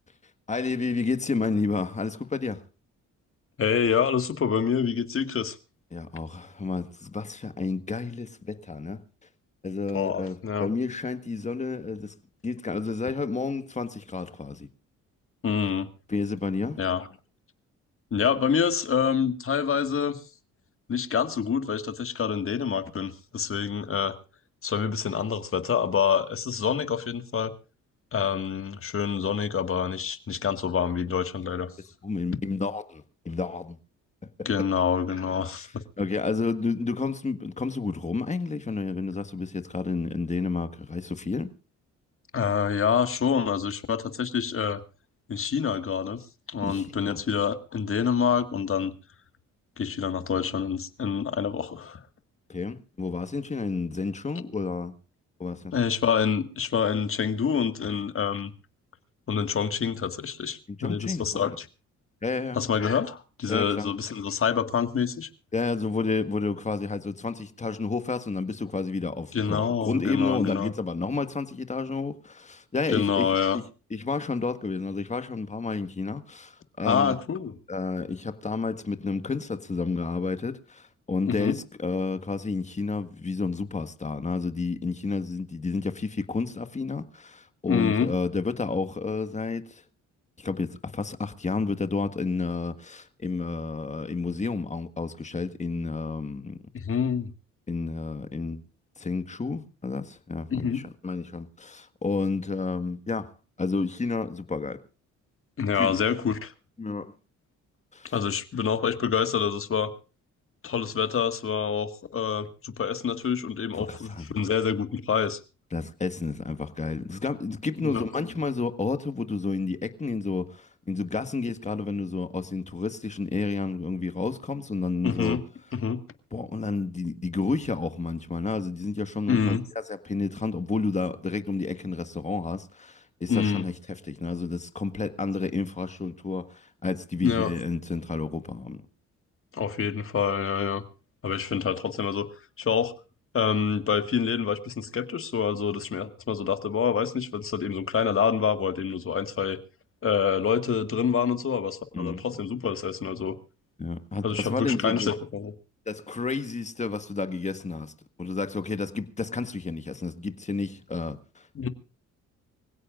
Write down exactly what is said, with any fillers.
Hi Levi, wie geht's dir, mein Lieber? Alles gut bei dir? Hey, ja, alles super bei mir. Wie geht's dir, Chris? Ja, auch. Hör mal, was für ein geiles Wetter, ne? Also Boah, äh, bei ja. mir scheint die Sonne, äh, das geht gar also seit heute Morgen zwanzig Grad quasi. Mhm. Wie ist es bei dir? Ja. Ja, bei mir ist ähm, teilweise nicht ganz so gut, weil ich tatsächlich gerade in Dänemark bin. Deswegen äh, ist bei mir ein bisschen anderes Wetter, aber es ist sonnig auf jeden Fall. Ähm, schön sonnig, aber nicht, nicht ganz so warm wie in Deutschland leider. Ist rum im, im Norden. Im Norden. Genau, genau. Okay, also du, du kommst, kommst du gut rum eigentlich, wenn du, wenn du sagst, du bist jetzt gerade in, in Dänemark, reist du viel? Äh, ja, schon. Also ich war tatsächlich äh, in China gerade In und bin China. jetzt wieder in Dänemark und dann gehe ich wieder nach Deutschland in, in einer Woche. Okay. Wo warst du in China? In Zhengzhou oder wo warst du? Äh, Ich war in, ich war in Chengdu und in, ähm, und in Chongqing tatsächlich, In wenn ihr das Chongqing, was okay. sagt. Ja, ja, Hast du ja. mal gehört? Ja, Diese, so klar. ein bisschen so Cyberpunk-mäßig? Ja, ja, so wo du, wo du quasi halt so zwanzig Etagen hochfährst und dann bist du quasi wieder auf so Genau, Grundebene genau, und dann geht es genau. aber nochmal zwanzig Etagen hoch. Ja, ja, ich, Genau, ich, ich, ja. ich war schon dort gewesen. Also ich war schon ein paar Mal in China. Ähm, Ah, cool. äh, ich habe damals mit einem Künstler zusammengearbeitet und der Mhm. ist äh, quasi in China wie so ein Superstar. Ne? Also die in China sind die, die sind ja viel, viel kunstaffiner und Mhm. äh, der wird da auch äh, seit, ich glaube jetzt fast acht Jahren wird er dort in, äh, im, äh, im Museum au ausgestellt in, ähm, Mhm. in, äh, in Zhengshu, war das? Ja, meine ich Mhm. schon, meine ich schon. Und ähm, ja, also China, super geil. Ja, Viel. sehr cool. Ja. Also ich bin auch echt begeistert. Also es war tolles Wetter, es war auch äh, super Essen natürlich und eben Ich wollte auch gerade für für sagen, einen sehr, sehr guten Preis. das Essen ist einfach geil. Es gab, es gibt nur so Ja. manchmal so Orte, wo du so in die Ecken, in so, in so Gassen gehst, gerade wenn du so aus den touristischen Arealen irgendwie rauskommst und dann so, Mhm. Mhm. boah, und dann die, die Gerüche auch manchmal, ne? Also die sind ja schon manchmal Mhm. sehr, sehr penetrant, obwohl du da direkt um die Ecke ein Restaurant hast, ist das schon Mhm. echt heftig, ne? Also das ist komplett andere Infrastruktur, als die wir Ja. hier in Zentraleuropa haben. Auf jeden Fall, ja, ja. Aber ich finde halt trotzdem, also ich war auch, ähm, bei vielen Läden war ich ein bisschen skeptisch, so, also dass ich mir erstmal so dachte, boah, weiß nicht, weil es halt eben so ein kleiner Laden war, wo halt eben nur so ein, zwei äh, Leute drin waren und so, aber es war dann Mhm. trotzdem super, das Essen. Also, Ja. also Hat- ich Was habe war denn wirklich so keine das, schlechte Erfahrung. das Crazyste, was du da gegessen hast? Wo du sagst, okay, das gibt, das kannst du hier nicht essen, das gibt's hier nicht. Äh,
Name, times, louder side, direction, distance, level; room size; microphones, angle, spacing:
voice 1, 0.5-2.6 5.9-9.0 9.6-12.2 12.4-14.7 16.1-16.8 32.0-33.8 34.4-34.5 36.0-41.5 46.6-47.2 52.5-54.9 55.4-55.7 60.7-61.4 62.2-62.6 63.5-64.0 65.5-73.6 73.9-77.2 77.7-89.8 90.4-96.6 97.7-98.6 99.0-104.8 105.7-106.0 106.8-107.1 107.9-108.1 113.7-114.3 115.7-125.4 126.3-129.6 129.9-133.7 134.0-138.8 151.9-152.2 153.8-155.1 155.9-157.9 158.2-161.5, left 4 dB, 25° left, 1.6 m, -30 dB
voice 2, 3.6-5.6 9.9-10.7 15.4-15.9 16.8-17.1 18.1-20.2 20.9-24.1 24.6-27.5 28.1-31.7 34.5-35.8 42.3-44.8 45.3-46.2 46.5-48.9 49.8-52.0 55.7-58.5 59.3-61.7 62.5-65.3 69.3-70.7 72.9-73.6 76.8-77.5 81.3-81.5 87.7-88.1 96.7-97.3 100.5-100.8 105.6-106.5 108.1-109.9 110.6-115.4 117.8-118.0 125.0-125.4 125.7-126.0 129.3-129.6 133.3-133.6 137.2-137.5 139.5-140.8 141.2-142.3 142.6-142.9 143.3-149.6 150.0-153.4 154.2-155.5 161.6-161.7, left 7 dB, 45° left, 1.9 m, -26 dB
25.0 x 16.5 x 2.5 m
cardioid pair, 90°, 30 cm